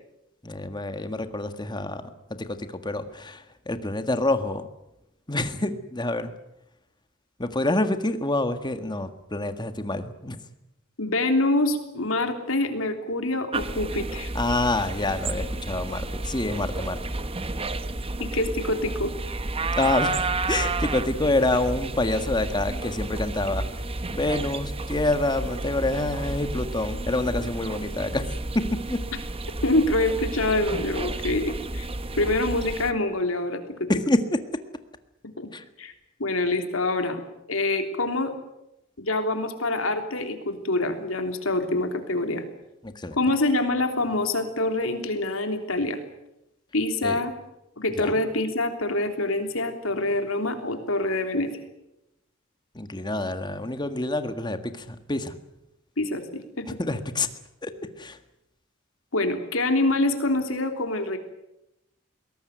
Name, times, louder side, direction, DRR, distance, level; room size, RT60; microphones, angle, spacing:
voice 1, 0.4-2.0 2.4-4.6 5.3-6.3 7.4-10.4 14.3-17.0 19.7-23.6 24.1-28.2 28.5-29.0 33.9-34.4 35.5-35.6 42.8-43.2 47.0-47.2 48.0-48.2 52.7-55.3 56.8-57.3 57.6-57.7 58.0-58.2, left 2 dB, 20° left, 9 dB, 1.7 m, -27 dB
voice 2, 11.0-14.3 18.2-19.1 29.6-31.9 32.2-33.9 35.4-35.5 35.8-35.9 36.2-37.2 37.5-38.3 39.0-42.4 43.2-46.0 46.7-47.3 47.8-51.5 56.0-56.7 59.1-61.2, left 2 dB, 75° left, 6 dB, 3.4 m, -25 dB
sound 1, 13.5-32.9, right 2 dB, 30° right, 1.1 m, -31 dB
22.0 x 18.5 x 9.4 m, 0.89 s
head